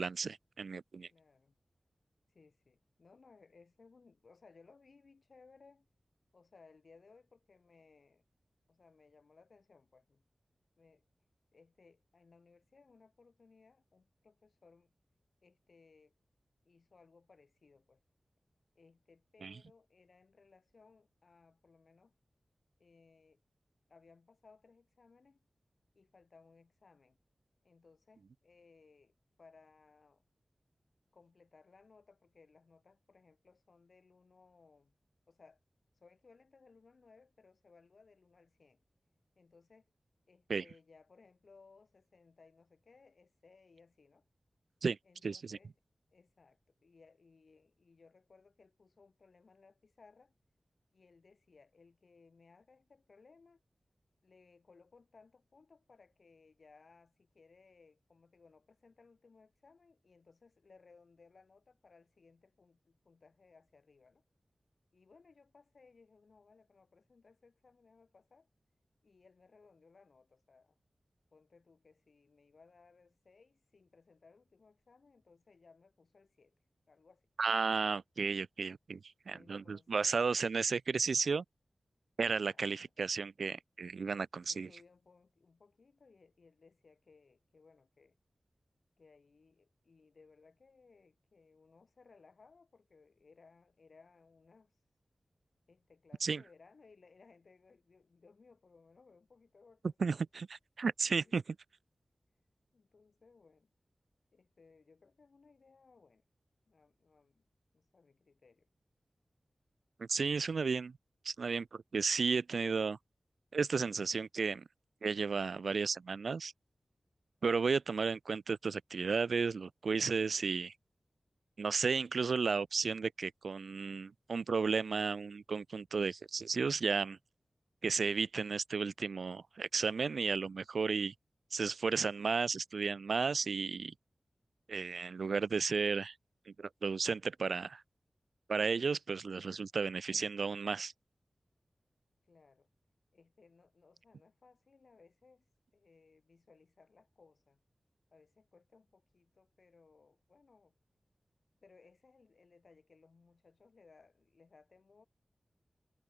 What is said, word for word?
balance, en mi opinión. Claro. Sí, sí. No, no, e- ese es un, o sea, yo lo vi, vi chévere, o sea, el día de hoy porque me, o sea, me llamó la atención, pues, me, este, en la universidad en una oportunidad un profesor, este, hizo algo parecido, pues, este, ¿Ok? pero era en relación a, por lo menos, eh, habían pasado tres exámenes y faltaba un examen. Entonces, eh, para completar la nota, porque las notas, por ejemplo, son del uno, o sea, son equivalentes del uno al nueve, pero se evalúa del uno al cien. Entonces, Ok. este, ya, por ejemplo, sesenta y no sé qué, es seis y así, ¿no? Sí, sí, sí, sí. Entonces, exacto. Y, a- y, y yo recuerdo que él puso un problema en la pizarra y él decía, el que me haga este problema, le coloco tantos puntos para que ya si quiere, como te digo, no presenta el último examen y entonces le redondeo la nota para el siguiente pun- puntaje hacia arriba, ¿no? Y bueno, yo pasé, yo dije, no, vale, pero no presenta ese examen, déjame pasar. Y él me redondeó la nota, o sea, ponte tú que si me iba a dar seis sin presentar el último examen, entonces ya me puso el siete, algo así. Ah, ok, ok, ok. Entonces, Entonces, basados en ese ejercicio, era la exacto. calificación que, que iban a Sí, conseguir. subí un, po- un poquito y, él- y él decía que, que bueno, que, que ahí, y de verdad que, que uno se relajaba porque era, era unas este, clases Sí, de verano y la, y la gente, Dios, Dios mío, por lo menos me da un poquito de vacaciones. sí. Entonces, bueno, este, yo creo que es una idea buena, a, a- a mi criterio. Sí, suena bien, suena bien porque sí he tenido esta sensación que ya lleva varias semanas, pero voy a tomar en cuenta estas actividades, los quizzes y no sé, incluso la opción de que con un problema, un conjunto de ejercicios, ya que se eviten este último examen y a lo mejor y se esfuerzan más, estudian más y eh, en lugar de ser contraproducente para, para ellos, pues les resulta beneficiando aún más. Claro, este, no, no, o sea, no es fácil a veces eh, visualizar las cosas, a veces cuesta un poquito, pero bueno, pero ese es el, el detalle, que los muchachos le da, les da temor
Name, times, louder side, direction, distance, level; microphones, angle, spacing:
voice 1, 0.0-1.1 19.4-19.6 40.5-40.6 44.8-45.0 45.2-45.6 77.4-81.4 82.2-84.7 96.2-96.4 100.0-101.4 110.0-110.9 111.2-113.0 113.5-114.6 115.0-116.5 117.4-120.7 121.6-127.2 127.8-131.1 131.5-133.9 134.7-136.1 136.6-137.8 138.5-140.9, right 5 dB, 85° right, 0.3 m, -33 dB
voice 2, 1.1-1.6 2.3-5.9 6.3-8.2 8.7-10.2 10.8-11.0 11.5-14.9 15.4-16.1 16.7-18.0 18.8-22.1 22.8-23.4 23.9-25.4 25.9-27.2 27.6-30.2 31.1-34.9 35.3-35.6 36.0-38.8 39.4-39.9 40.3-44.3 45.0-45.7 46.1-50.3 50.9-53.6 54.2-64.2 64.9-68.5 69.0-70.8 71.3-76.5 76.9-77.3 79.3-80.5 82.2-82.7 84.5-88.2 89.0-94.7 95.7-100.2 101.0-101.4 102.7-103.7 104.3-106.2 106.7-107.4 107.7-108.7 142.3-142.7 143.1-145.5 145.7-147.6 148.1-150.8 151.6-155.1, left 4 dB, 75° left, 4.1 m, -63 dB
wide cardioid pair, 65°, 0 cm